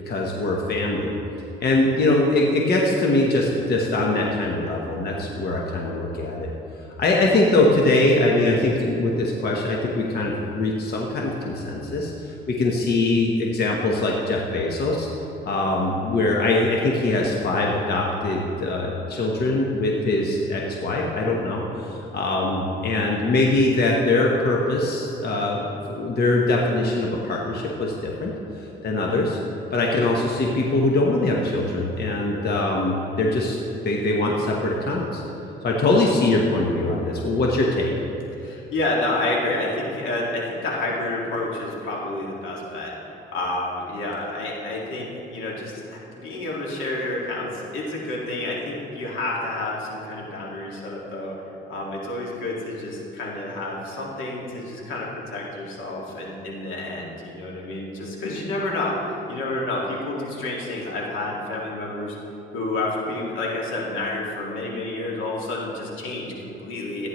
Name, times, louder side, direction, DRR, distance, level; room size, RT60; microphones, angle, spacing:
voice 1, 0.1-1.1 1.6-6.5 7.0-15.1 15.4-25.6 25.9-28.3 28.6-29.4 29.7-33.6 33.8-35.2 35.6-37.9, left 2 dB, 55° left, -1 dB, 1.1 m, -22 dB
voice 2, 38.4-51.3 51.7-58.9 59.3-62.2 62.5-67.1, left 2 dB, 85° left, -3 dB, 2.1 m, -29 dB
14.5 x 9.5 x 3.1 m, 3.0 s
cardioid pair, 90°, 20 cm